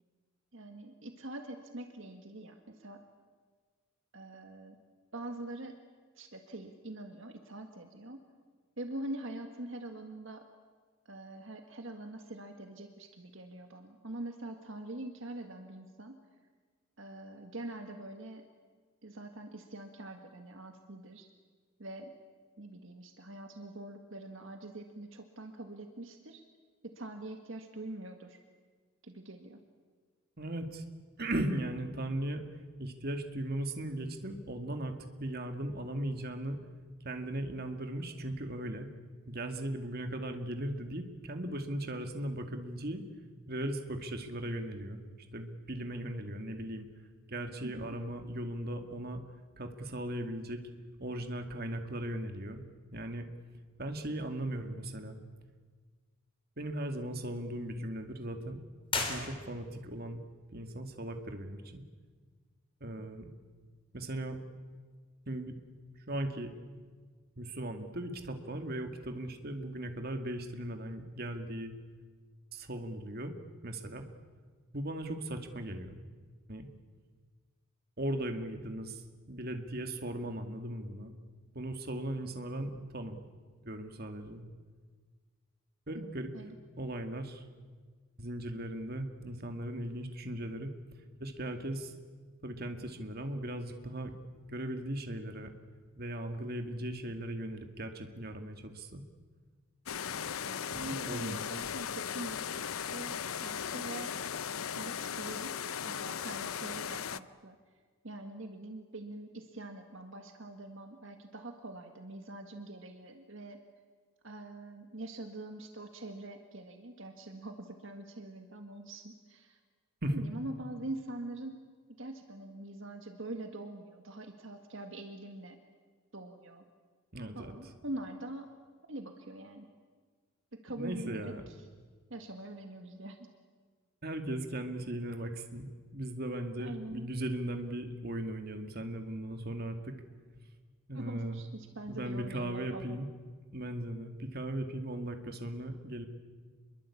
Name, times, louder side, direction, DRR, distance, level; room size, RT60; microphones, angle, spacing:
voice 1, 0.5-3.0 4.1-4.8 5.1-5.8 6.2-8.2 8.8-10.4 11.1-16.2 17.0-18.4 19.0-21.3 21.8-22.1 22.6-26.4 26.8-28.4 29.0-29.6 47.6-48.0 85.9-86.6 100.3-104.2 104.5-107.6 108.0-113.6 114.2-119.6 120.1-121.6 121.9-125.6 126.1-126.7 127.3-128.5 128.9-129.7 130.5-131.3 132.1-133.3 136.6-137.1 140.9-143.0, right 1 dB, 60° right, 5 dB, 1.8 m, -44 dB
voice 2, 30.4-30.8 31.2-32.4 32.8-36.6 37.0-38.9 39.3-43.0 43.5-45.0 45.3-46.9 47.3-49.2 49.6-50.6 51.0-53.3 53.8-55.2 56.6-58.6 58.9-60.2 60.5-61.8 62.8-63.3 63.9-64.4 65.3-65.5 66.1-66.5 67.4-71.7 72.5-73.4 73.6-74.1 74.7-76.0 76.5-76.7 78.0-81.2 81.5-83.2 83.6-84.5 85.9-86.3 86.8-87.4 88.2-90.7 91.2-91.9 92.4-94.1 94.5-95.5 96.0-99.0 100.7-101.4 120.0-120.2 127.1-127.5 130.7-131.5 134.0-135.7 135.9-139.9 140.9-141.4 141.9-143.1 143.5-146.1, right 1 dB, 45° right, 6 dB, 2.2 m, -38 dB
sound 1, 58.9-59.9, left 4 dB, 25° left, 3.7 m, -35 dB
sound 2, 99.9-107.2, left 8 dB, 80° left, 0.7 m, -37 dB
27.0 x 22.5 x 8.6 m, 1.5 s
head